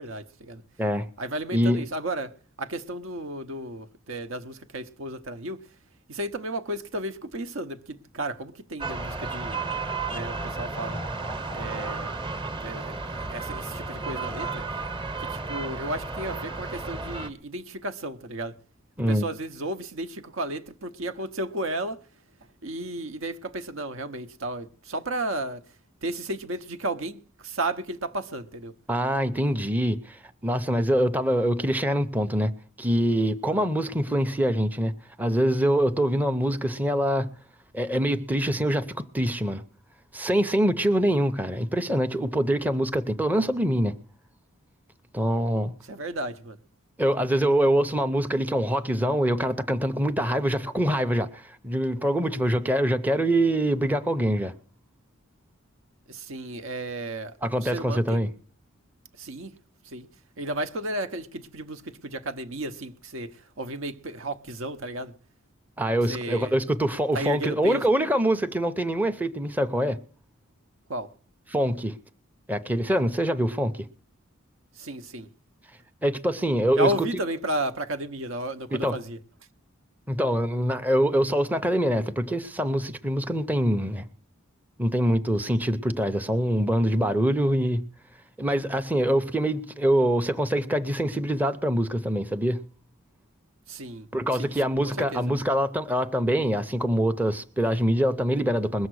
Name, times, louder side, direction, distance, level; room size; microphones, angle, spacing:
voice 1, 0.0-0.6 1.2-2.3 2.6-5.7 6.1-9.6 10.1-11.0 11.5-12.1 12.6-14.6 15.2-18.6 19.1-22.0 22.6-25.6 26.0-28.7 33.5-33.6 45.9-46.6 56.1-57.3 57.6-58.3 59.2-59.6 59.8-60.1 60.4-65.1 66.1-66.5 67.1-67.8 70.9-71.1 74.8-75.3 76.8-79.2 93.7-94.1 94.3-94.6 95.0-95.3, right 1 dB, 70° right, 0.9 m, -33 dB
voice 2, 1.5-1.8 19.0-19.3 28.9-32.5 32.8-34.9 35.2-37.3 37.7-39.6 40.1-43.9 45.1-45.7 47.0-54.5 57.4-58.3 65.8-70.0 71.5-72.0 72.5-73.9 76.0-76.9 78.7-79.0 80.1-84.1 84.8-87.9 88.4-92.6 94.1-98.9, equal, 10° right, 0.6 m, -24 dB
sound 1, 8.8-17.3, right 3 dB, 25° right, 1.0 m, -33 dB
21.0 x 7.2 x 6.3 m
head